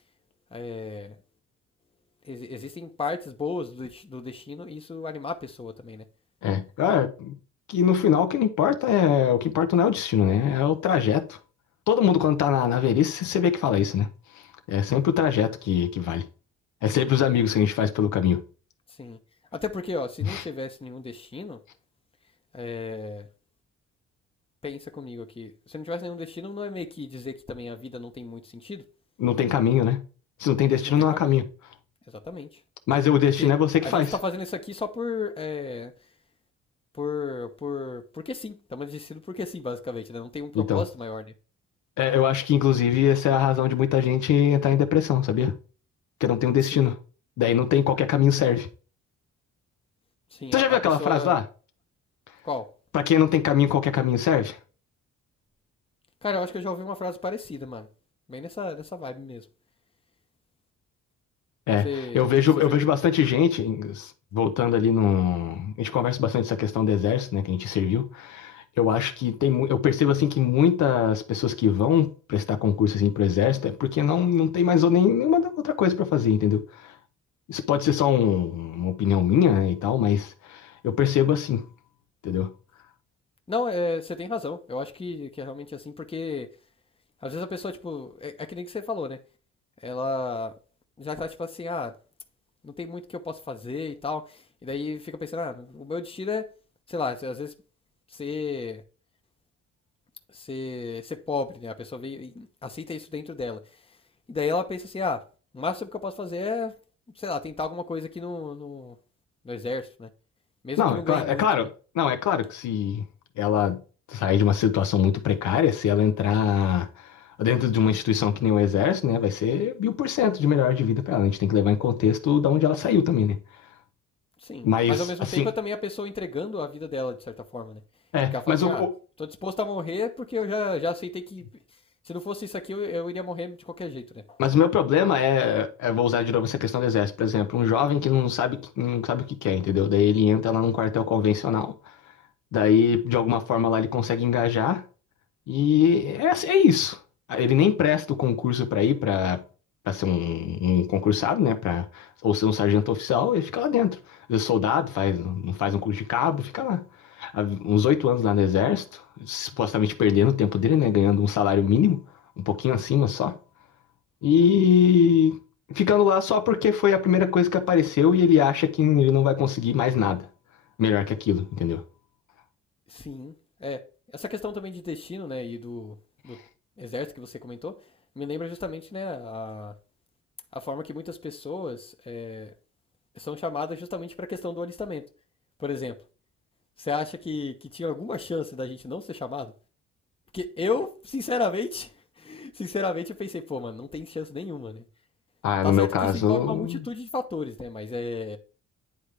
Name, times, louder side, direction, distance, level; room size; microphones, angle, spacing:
voice 1, 0.5-1.1 2.3-6.0 19.0-19.2 19.5-21.6 22.5-23.3 24.6-28.8 30.9-31.0 31.2-31.3 32.2-32.5 33.4-33.5 33.8-35.9 37.0-41.2 46.7-46.9 50.3-51.3 52.4-52.7 56.2-57.9 58.3-59.4 61.8-62.2 83.5-86.5 87.2-89.2 89.8-90.5 91.0-91.9 92.6-96.5 96.9-97.5 98.1-98.8 100.3-103.6 104.3-105.2 105.5-106.7 107.2-109.0 109.4-110.1 110.6-111.7 124.4-127.8 128.3-128.8 129.2-131.5 132.0-134.4 172.9-173.3 173.6-173.8 174.1-175.9 176.2-176.4 176.8-177.8 178.2-179.7 180.5-182.5 183.2-185.0 185.6-186.0 186.8-189.5 190.3-191.9 192.2-194.8 195.6-198.4, left 4 dB, 20° left, 0.9 m, -32 dB
voice 2, 6.4-7.3 7.7-11.4 11.9-14.1 14.7-16.2 16.8-18.4 20.2-20.4 29.2-30.0 30.4-31.4 32.9-34.1 40.5-40.8 42.0-45.5 46.2-47.0 47.4-48.7 50.5-51.4 52.9-54.6 61.7-76.9 77.5-81.6 82.2-82.5 110.8-111.7 111.9-113.0 113.4-113.8 114.1-123.4 124.6-125.5 128.1-128.9 134.4-141.7 142.5-144.8 145.5-147.0 147.3-149.4 149.9-156.8 157.2-162.0 162.4-163.4 164.2-165.4 165.7-170.3 170.8-171.8 195.4-196.8, left 9 dB, 70° left, 0.8 m, -22 dB
9.8 x 3.6 x 3.3 m
cardioid pair, 90°, 30 cm